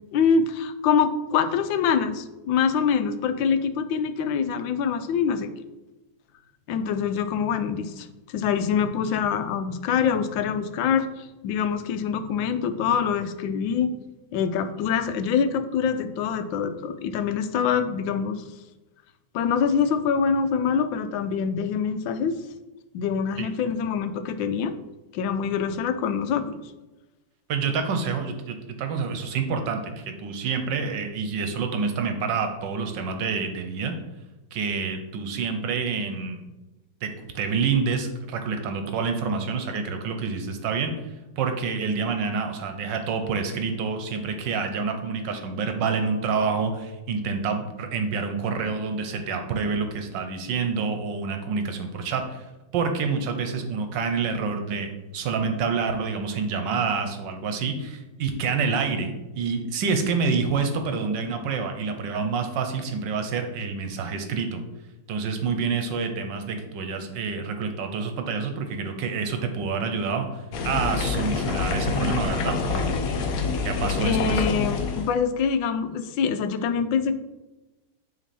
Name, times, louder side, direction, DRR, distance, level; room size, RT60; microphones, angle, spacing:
voice 1, 0.1-5.5 6.7-13.9 14.3-18.4 19.3-22.4 22.9-24.7 25.1-26.5 74.0-77.2, left 6 dB, 85° left, 9 dB, 1.3 m, -25 dB
voice 2, 27.5-33.9 34.5-36.4 37.0-40.9 41.4-52.4 52.7-64.6 65.1-73.0 73.6-74.4, right 5 dB, 75° right, 6 dB, 1.4 m, -27 dB
sound 1, 70.5-75.1, left 4 dB, 60° left, 1.1 m, -26 dB
9.1 x 3.6 x 4.2 m, 1.1 s
omnidirectional pair, 2.0 m